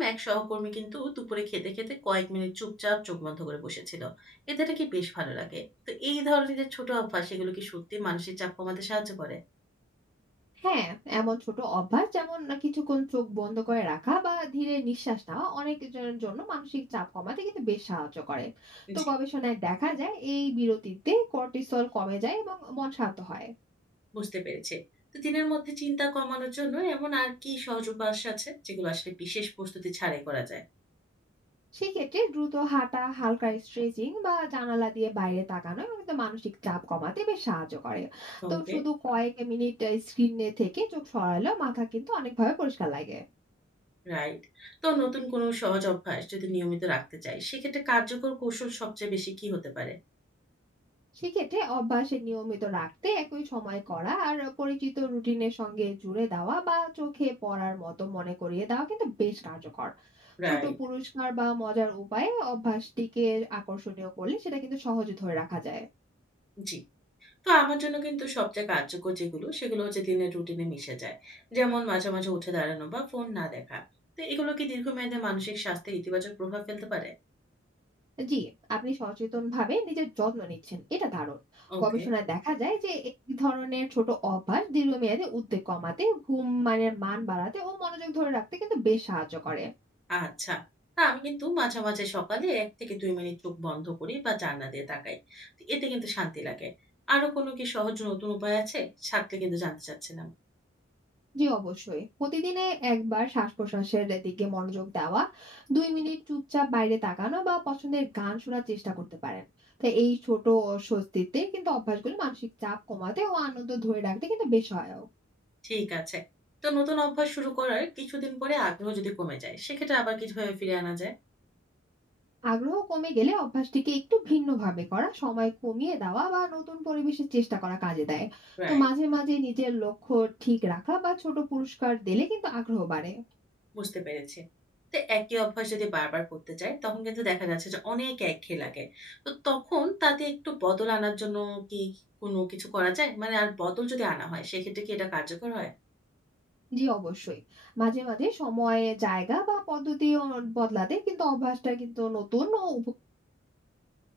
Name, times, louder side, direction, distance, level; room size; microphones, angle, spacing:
voice 1, 0.0-9.4 18.9-19.0 24.1-24.8 25.1-30.6 38.4-38.8 44.1-50.0 60.4-60.8 66.6-66.8 67.2-73.8 74.2-77.1 81.7-82.1 90.1-90.6 91.0-96.7 97.1-100.3 115.6-116.2 116.6-121.1 128.6-128.9 133.7-134.4 134.9-141.9 142.2-145.7, equal, ahead, 1.1 m, -31 dB
voice 2, 10.6-23.5 31.8-43.2 51.2-59.9 60.2-65.8 78.2-83.0 83.3-89.7 101.3-109.4 109.8-115.1 122.4-133.2 146.7-152.9, right 1 dB, 20° right, 0.7 m, -30 dB
2.8 x 2.5 x 2.9 m
head